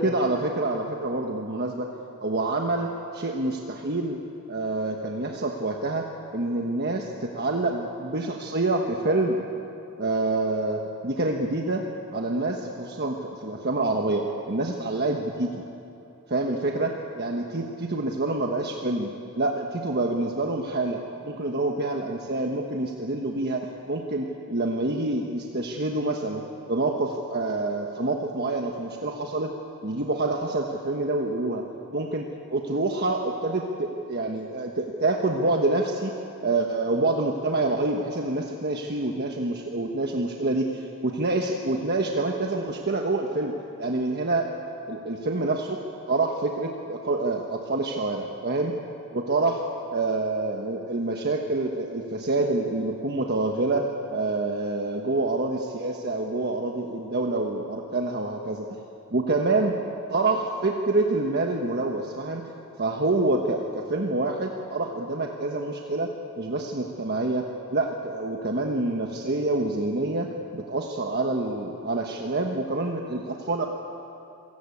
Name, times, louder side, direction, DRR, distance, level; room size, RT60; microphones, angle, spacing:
voice 1, 0.0-1.9 2.2-4.2 4.5-6.0 6.3-9.4 10.0-11.9 12.1-15.6 16.3-26.4 26.7-29.5 29.8-31.6 31.9-36.1 36.4-43.5 43.8-44.5 44.9-45.8 46.1-48.7 49.1-49.6 49.9-58.7 59.1-59.8 60.1-62.4 62.8-66.1 66.4-70.3 70.5-73.7, right 2 dB, 45° right, 2 dB, 1.3 m, -27 dB
27.0 x 17.5 x 8.6 m, 2.8 s
head